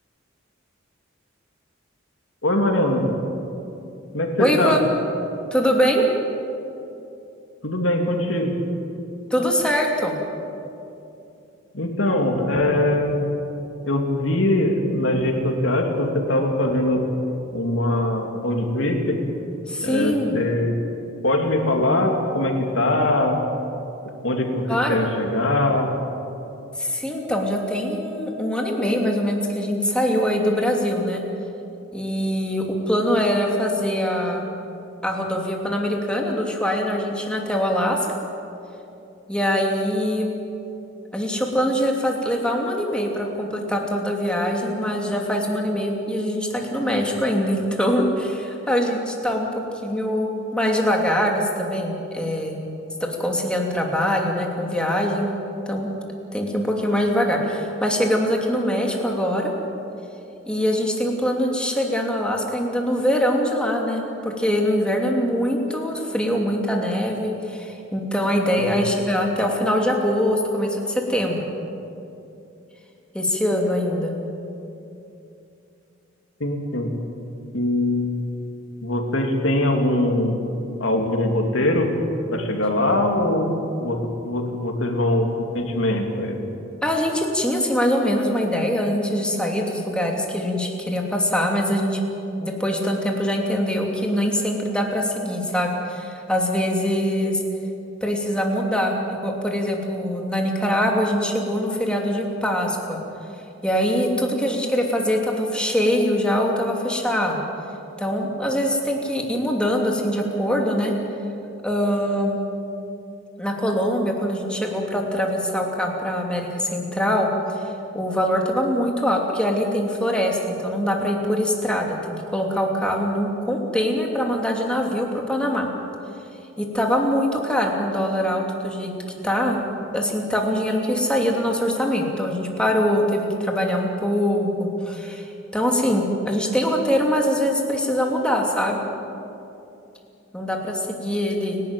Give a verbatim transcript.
Oi, Mariana. Como é que você Oi, tá? Ivan, tudo bem? Tudo bem contigo? Tudo certo. Então, é, eu vi nas redes sociais que você estava fazendo uma road trip. É, Sim, você pode me falar como é que tá? Onde é que vocês querem claro. chegar? Sim, então, já tem um, um ano e meio mais ou menos que a gente saiu aí do Brasil, né? E o plano era fazer a, a rodovia Pan-Americana do Ushuaia, na Argentina, até o Alasca. E aí a gente tinha o plano de faz- levar um ano e meio para completar toda a viagem, mas já faz um ano e meio e a gente está aqui no México ainda, então a gente está um pouquinho mais devagar, mas também é, estamos conciliando trabalho, né, com viagem, então tem que ir um pouquinho mais devagar. Mas chegamos aqui no México agora e a gente tem o plano de chegar no Alasca ainda no verão de lá, né? Porque no inverno é muito frio, muita neve. Então a ideia é chegar até o final de agosto, começo de setembro, esse ano ainda. Sim, sim. E vocês têm algum, algum roteiro para chegar lá ou vo- vo- vocês vão simplesmente mesmo? A gente tinha assim mais ou menos uma ideia antes de sair dos lugares que a gente queria passar, mas a gente depois de tanto tempo já entendeu que nem sempre dá para seguir, sabe? Às vezes precisa mudar. Igual, por exemplo, na Nicarágua a gente chegou no feriado de Páscoa. E aí tudo que a gente queria fazer estava cheio já ou estava fechado. Então, às vezes tem que ir mudando assim de acordo, né? Na Colômbia, quando a gente chegou para atravessar o cabo para a América Central, o valor estava muito alto, porque ali tem floresta, então não dá para ir por estrada, tem que colocar o carro num container para mandar de navio para o Panamá. E tava muito caro, com o dólar alto do jeito que tá, assim, tava um dinheiro que saía do nosso orçamento. Então a gente parou, teve que trabalhar um pouco. Então, assim, a gente tem o roteiro, mas às vezes precisa mudar, sabe? Não dá para seguir ele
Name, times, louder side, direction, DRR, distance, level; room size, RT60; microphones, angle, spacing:
voice 1, 2.4-3.1 4.1-4.8 7.6-8.5 11.7-13.3 13.8-17.0 17.5-19.2 19.8-20.7 21.2-23.4 24.2-25.9 68.6-68.8 76.4-76.9 77.5-78.1 78.8-80.4 80.8-81.9 82.3-83.5 83.8-86.4, left 1 dB, 75° left, 2 dB, 3.0 m, -22 dB
voice 2, 4.4-4.8 5.5-6.0 9.3-10.1 19.7-20.4 24.7-25.0 26.8-31.2 31.9-34.4 35.0-38.0 39.3-40.3 41.1-49.5 49.8-52.6 53.0-55.3 55.7-55.9 56.3-59.5 60.5-71.4 73.1-74.1 86.8-92.0 92.4-97.4 98.0-103.0 103.6-107.4 108.0-110.9 111.6-112.4 113.4-117.3 117.9-125.7 126.6-128.9 129.2-129.6 129.9-135.3 135.5-138.8 140.3-141.6, equal, 5° left, 0 dB, 2.8 m, -23 dB
29.5 x 12.5 x 9.1 m, 2.8 s
head